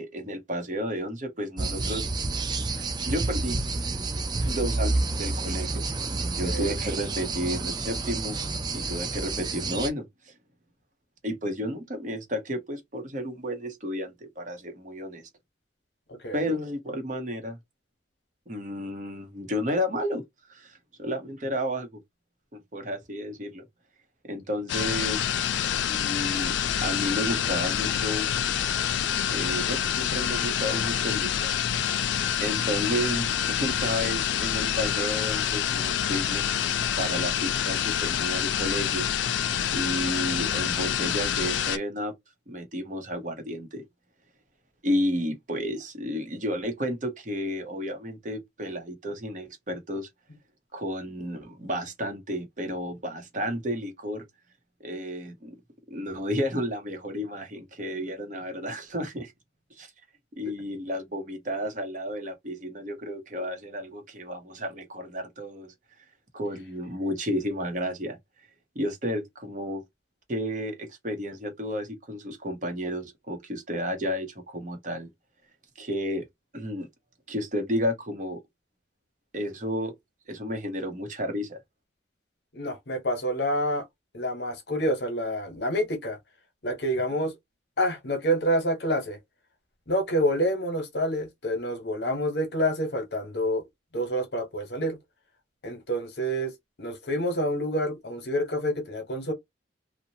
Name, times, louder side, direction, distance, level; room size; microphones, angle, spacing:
voice 1, 0.0-2.1 2.7-3.6 4.5-8.4 8.7-10.3 11.2-15.3 16.3-17.6 18.5-20.2 20.5-22.0 22.5-23.6 24.2-25.3 25.9-28.3 29.3-31.5 32.4-39.1 39.7-42.1 42.5-43.8 44.8-50.1 50.7-54.2 54.8-55.6 55.9-59.3 59.8-59.9 60.4-65.7 66.3-68.2 68.7-69.8 70.3-75.1 75.8-76.3 76.5-76.9 77.3-78.4 79.3-79.9 80.3-81.6, equal, 45° right, 0.8 m, -32 dB
sound 1, 1.6-9.9, right 3 dB, 25° right, 0.3 m, -29 dB
voice 2, 6.4-6.7 16.2-16.6 82.5-83.8 84.1-86.2 86.6-87.3 87.8-89.2 89.9-93.6 93.9-95.0 95.6-96.5 96.8-99.3, equal, 65° left, 0.9 m, -28 dB
sound 2, 24.7-41.8, left 9 dB, 80° left, 0.3 m, -27 dB
2.7 x 2.1 x 2.7 m
head